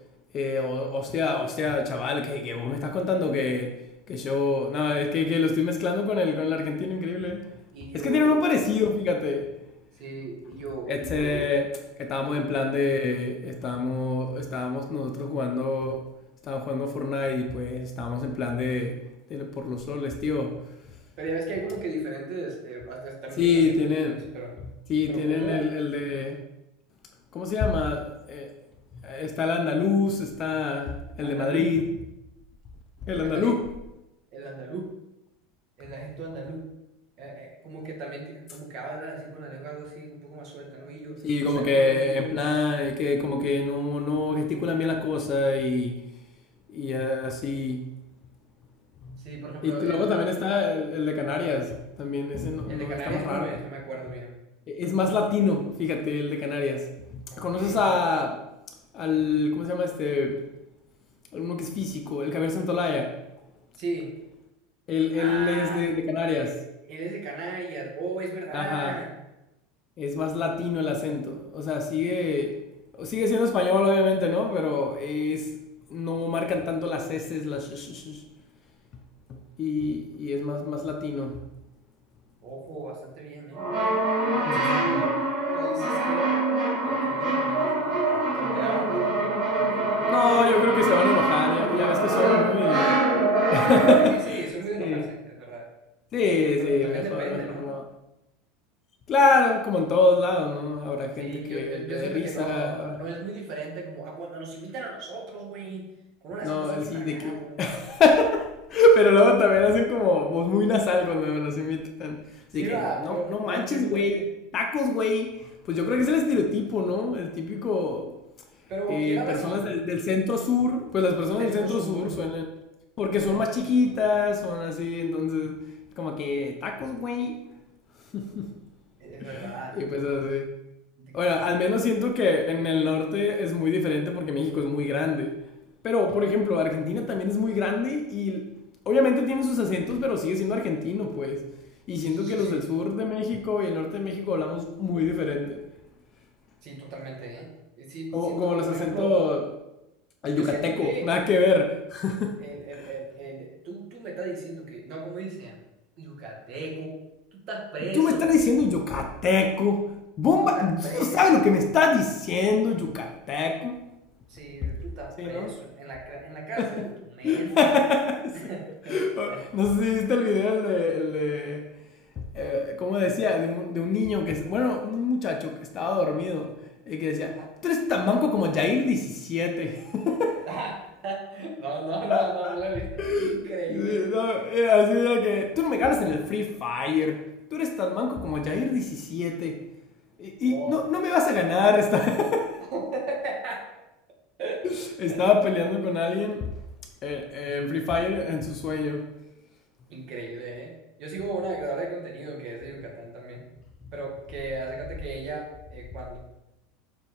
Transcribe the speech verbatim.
Eh, o- hostia, hostia, chaval, que, que vos me estás contando que, que yo... No, es que, que lo estoy mezclando con el, con el argentino, increíble. Y Es que tiene yo, uno parecido, fíjate. sí, yo, Este, estábamos en plan de, estábamos, estábamos nosotros jugando, estábamos jugando Fortnite y pues estábamos en plan de, de por los soles, tío. pero ya ves que hay como que diferentes, eh, hasta también Sí, diferentes tienen, skins, pero, sí, pero tienen el, ¿cómo? el de, ¿cómo se llama? Eh, está el andaluz, está el de Andaluz, Madrid, el andaluz. el andaluz, el acento andaluz, eh, eh, como que también, como que hablan así con la lengua algo así, un poco más suelta, ¿no? Y yo, Sí, no como sé, que en plan, que como que no, no gesticulan bien las cosas y, y así. sí, por Y ejemplo, luego también el, está el, el de Canarias, también ese no, el de no está más Canarias, ¿cómo raro. es? No me acuerdo bien. Es más latino, fíjate, el de Canarias. ¿Conoces a, al, ¿cómo se llama este? Uno que es físico, el Javier Santolaya. Sí, Él, él es de, de ah, Canarias. él es de Canarias, oh, es Ajá. verdad. Es más latino el acento. O sea, sigue, sigue siendo español, obviamente, ¿no? Pero es, no marcan tanto las S, las sh, sh, sh, y, y es más, más latino. Ojo, bastante bien, ¿eh? Entonces, No, yo creo que se van a enojar. Ya, ya ves que son muy. sí, sí, son muy de enojarse, Sí, es verdad. sí, sí, También mejor, depende, mejor ¿no? no. Claro, como en todos lados, ¿no? Habrá gente Sí, yo, que yo, yo le dé siento que no, risa. no es muy diferente como a cuando nos invitan a nosotros, güey, con un acento No, así sí, súper de que. cagado. Pero luego también hacen como voz muy nasal cuando nos invitan. Así Sí, que, va, no, pero no manches, güey. Tacos, güey. Pues yo creo que es el estereotipo, ¿no? El típico. Pero Eh, quiero personas del, del centro sur. Pues las personas del centro centro sur sur. suenan. Porque son más chiquitas, son así. Entonces, como que tacos, güey. Es verdad. Y pues así. Bueno, al menos siento que en el norte es muy diferente porque México es muy grande. Pero, por ejemplo, Argentina también es muy grande y obviamente tiene sus acentos, pero sigue siendo argentino, pues. Y siento que los del sur de México y el norte de México hablamos muy diferente. Sí, totalmente, ¿eh? Sí, O siento como que, los por ejemplo, acentos al yo siento yucateco, que nada que ver. el, el, el, el- tú, tú me estás diciendo que, no, como dicen, yucateco, tú estás Tú me estás preso, diciendo yucateco. tú Bomba, estás ¿tú preso. sabes lo que me estás diciendo, yucateco? Sí, tú estás Sí, ¿no? preso en la, ca- en la cárcel de tu mente. No sé si viste el video el de, el de eh, ¿cómo decía? De un, de un niño que, bueno, un muchacho que estaba dormido y que decía, tú eres tan manco como Jair diecisiete. No, no, no, no, no lo he visto. Increíble. Sí, no, era así de que tú no me ganas en el Free Fire, tú eres tan manco como Jair diecisiete y, y no, Oh. no me vas a ganar. Está- Estaba peleando con alguien eh, en Free Fire en su sueño. Increíble, ¿eh? Yo sigo una creadora de contenido que es de Yucatán también, pero que hace cuenta que ella, eh, cuando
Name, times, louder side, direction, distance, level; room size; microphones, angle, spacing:
voice 1, 0.3-3.7 4.1-7.5 7.9-9.5 10.9-11.7 12.0-16.1 16.4-19.0 19.3-20.6 23.4-24.2 24.9-26.4 27.3-28.5 29.0-31.9 33.1-33.6 41.2-46.0 46.7-47.9 49.0-49.2 49.6-53.5 54.7-58.4 58.9-60.4 61.3-63.1 64.9-66.5 68.5-69.0 70.0-72.6 73.0-75.5 75.9-78.2 79.3-81.4 84.5-85.0 90.1-92.9 93.5-94.5 94.8-95.0 96.1-97.8 99.1-103.0 106.4-112.2 112.5-114.3 114.5-118.1 118.9-122.5 123.0-125.6 126.0-127.4 128.1-128.6 129.2-130.5 131.1-135.4 135.8-138.5 138.9-141.5 141.9-145.6 148.1-149.4 150.2-152.4 157.9-163.7 165.2-165.6 166.6-166.9 167.2-168.4 168.9-171.7 172.2-176.5 176.9-180.5 182.1-182.5 183.0-189.6 190.2-192.6 194.6-196.5 197.0-199.2, left 4 dB, 30° left, 0.8 m, -25 dB
voice 2, 7.7-8.4 10.0-11.5 12.2-12.4 21.2-23.8 24.1-24.5 25.1-25.6 31.2-31.7 33.2-33.5 34.3-34.9 35.8-36.7 37.2-41.2 41.4-42.3 49.2-50.2 52.7-54.4 57.3-58.0 63.8-64.1 65.1-65.8 66.4-66.5 66.9-69.1 82.4-83.7 84.3-85.1 85.5-86.3 86.9-91.3 92.2-92.5 93.6-95.7 96.6-97.7 101.2-105.8 106.2-107.6 112.5-114.2 118.7-119.7 121.4-122.1 123.3-124.1 129.0-129.8 131.2-131.5 142.0-142.6 146.6-149.1 150.3-151.1 152.4-155.6 156.0-156.9 157.3-158.2 160.5-161.2 164.3-167.7 168.3-169.0 169.3-169.4 177.3-177.5 180.5-184.1 190.4-190.8 192.7-193.7 194.4-194.6 195.1-195.2 199.9-203.5 203.9-206.2, right 2 dB, 40° right, 2.1 m, -35 dB
Brass instrument, 83.5-94.4, right 2 dB, 20° right, 3.3 m, -24 dB
7.6 x 5.2 x 5.4 m
supercardioid pair, 165°, 0 cm